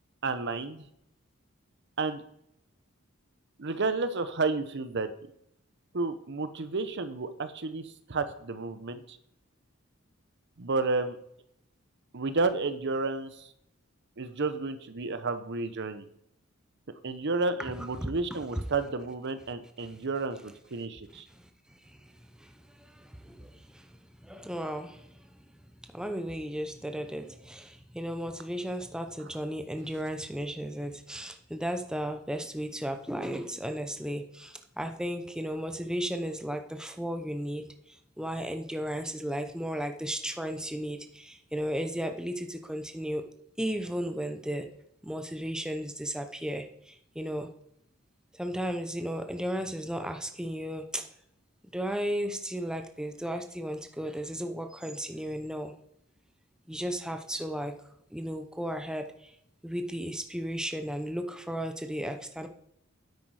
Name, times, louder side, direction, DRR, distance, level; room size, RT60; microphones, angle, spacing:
voice 1, 0.2-0.8 2.0-2.2 3.6-5.1 5.9-9.2 10.6-11.2 12.1-13.5 14.2-16.1 17.0-21.3, right 3 dB, 60° right, 11 dB, 0.9 m, -31 dB
voice 2, 18.0-18.6 21.1-21.4 21.7-22.1 22.4-25.2 25.9-43.2 43.6-44.7 45.0-47.5 48.4-51.1 51.7-55.7 56.7-57.7 58.1-59.3 59.6-62.5, equal, 5° right, 6 dB, 0.7 m, -35 dB
9.7 x 8.4 x 4.8 m, 0.74 s
head